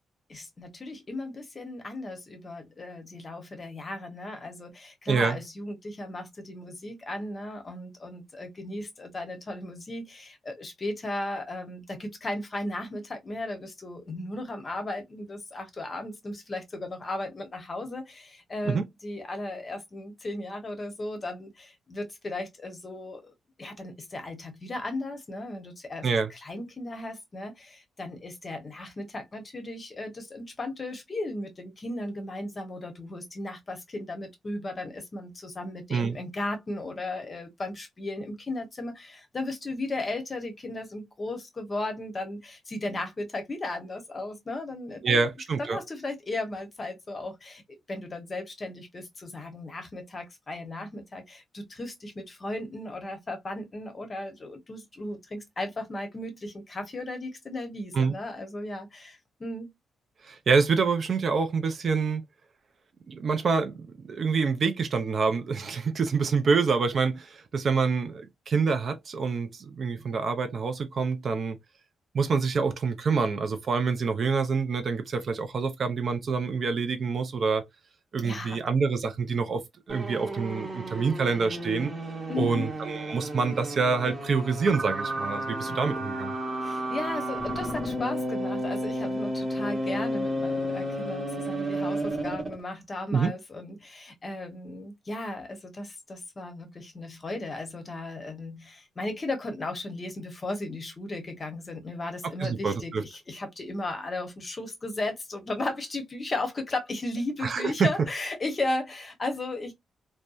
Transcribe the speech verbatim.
Ist natürlich immer 'n bisschen anders über, äh, die Laufe der Jahre, ne? Also, klar, Ja. als Jugendlicher machst du die Musik an, ne, und und, äh, genießt, äh, deine tolle Musik. Äh, später, ähm, da gibt's keinen freien Nachmittag mehr, da bist du nur noch am Arbeiten bis acht Uhr abends, nimmst vielleicht sogar noch Arbeit mit nach Hause, äh, Mhm. die allerersten zehn Jahre oder so. Dann wird's vielleicht, äh, so ja, dann ist der Alltag wieder anders, ne? Wenn du zuerst Ja. Kleinkinder hast, ne, dann ist der Nachmittag natürlich, äh, das entspannte Spielen mit den Kindern gemeinsam oder du holst die Nachbarskinder mit rüber, dann ist man zusammen mit denen Mhm. im Garten oder, äh, beim Spielen im Kinderzimmer. Dann wirst du wieder älter, die Kinder sind groß geworden, dann sieht der Nachmittag wieder anders aus, ne? Dann äh, dann Ja, stimmt, dann ja. hast du vielleicht eher mal Zeit, so auch, äh, wenn du dann selbstständig bist, zu sagen: „Nachmittags freier Nachmittag.“ Du triffst dich mit Freunden oder Verwandten oder du du s du trinkst einfach mal gemütlich 'n Kaffee oder liegst in der Wiese, Mhm. ne? Also, ja. Mhm. Ja, es wird aber bestimmt ja auch 'n bisschen manchmal irgendwie im Weg gestanden haben. Klingt jetzt 'n bisschen böse, aber ich meine, dass wenn man Kinder hat und irgendwie von der Arbeit nach Hause kommt, dann muss man sich ja auch drum kümmern. Also, vor allem, wenn sie noch jünger sind, ne, dann gibt's ja vielleicht auch Hausaufgaben, die man zusammen irgendwie erledigen muss oder irgendwie Ja. andere Sachen, die noch oft irgendwie auf dem im Terminkalender stehen. Und dann Mhm. muss man das ja halt priorisieren, sage ich mal. Also, wie bist du damit umgegangen? Ja, also, das hat Spaß gemacht. Also, ich habe immer total gerne mit meinen, äh, Kindern zusammen die Hausaufgaben gemacht Mhm. damals und, ähm, ja, also, das das war wirklich 'ne Freude. Also, da, ähm meine Kinder konnten auch schon lesen, bevor sie in die Schule gegangen sind. Mir war das Okay, immer super, das wichtig. hilft. Ich ich habe die immer alle auf 'n Schoß gesetzt und dann habe ich die Bücher aufgeklappt. Ich liebe Bücher. Ich, äh also, ich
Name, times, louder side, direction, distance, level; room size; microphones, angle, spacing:
voice 1, 0.3-23.3 23.6-45.3 45.6-47.6 47.9-59.7 78.2-78.6 82.3-82.7 85.7-85.8 86.6-109.7, left 2 dB, 30° left, 0.7 m, -36 dB
voice 2, 5.1-5.4 18.6-18.8 26.0-26.3 35.9-36.2 45.0-45.8 57.9-58.1 60.3-62.2 63.1-71.6 72.1-77.6 78.1-79.6 79.9-81.9 82.4-86.3 93.1-93.3 102.4-103.0 107.4-107.9, right 5 dB, 45° right, 0.4 m, -26 dB
sound 1, 79.9-92.6, right 1 dB, 25° right, 0.9 m, -32 dB
2.6 x 2.1 x 2.3 m
cardioid pair, 130°, 0 cm